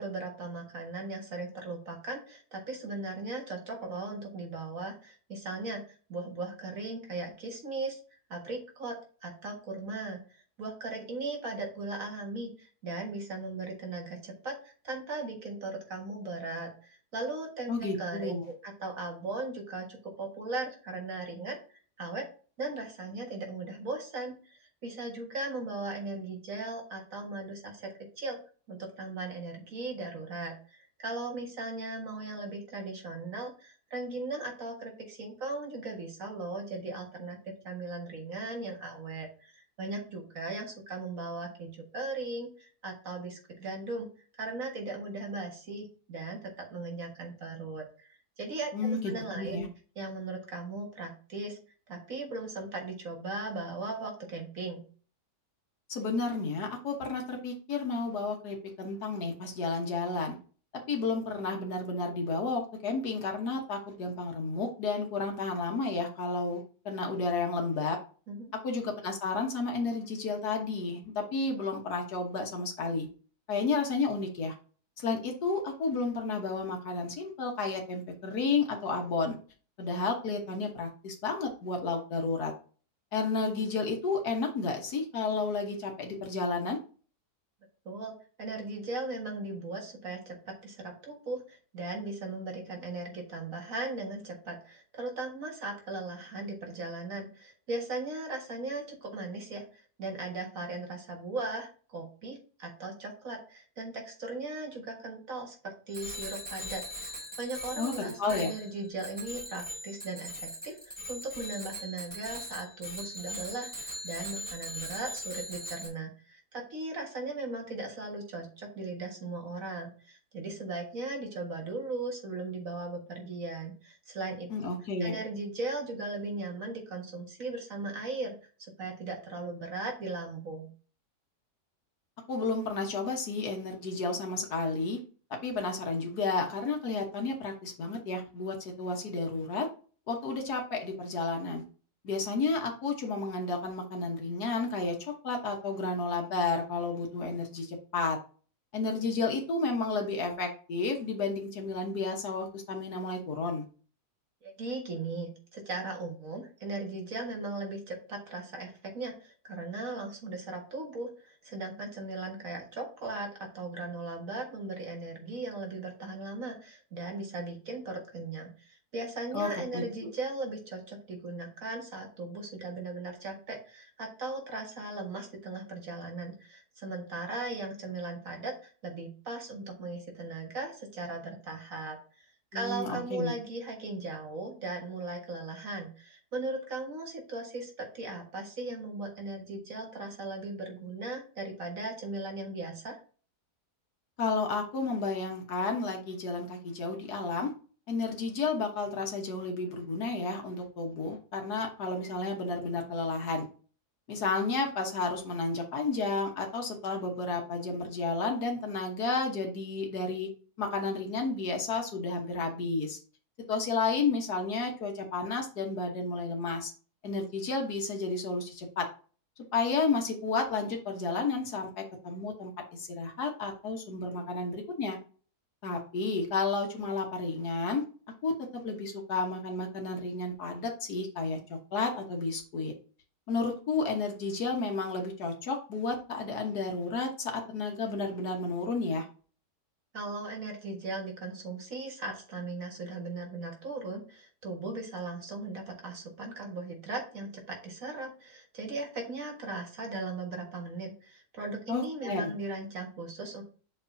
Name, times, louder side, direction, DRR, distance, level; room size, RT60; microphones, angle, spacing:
voice 1, 0.0-8.0 8.3-21.6 22.0-22.3 22.6-28.4 28.7-44.1 44.3-48.1 48.4-49.6 50.0-51.6 51.9-54.8 68.3-68.5 87.9-124.7 125.0-128.4 128.8-130.7 154.4-182.3 182.5-193.0 239.9-253.4, right 2 dB, 55° right, 2 dB, 2.0 m, -38 dB
voice 2, 17.7-18.4 48.7-49.7 55.9-60.4 60.9-68.0 68.6-73.1 73.5-74.5 75.0-79.4 79.8-82.5 83.1-86.8 107.8-108.5 124.5-125.2 132.3-135.0 135.4-139.7 140.1-141.6 142.0-148.2 148.7-153.6 169.3-169.8 182.5-183.3 194.2-197.5 197.9-203.5 204.1-210.3 210.6-213.0 213.5-216.7 217.0-218.9 219.5-225.0 225.6-227.8 228.2-232.7 233.3-239.1 251.7-252.3, left 3 dB, 75° left, 1 dB, 1.7 m, -32 dB
Bicycle bell, 105.9-115.9, equal, 5° right, 3.8 m, -41 dB
7.9 x 5.5 x 2.6 m, 0.39 s
omnidirectional pair, 1.7 m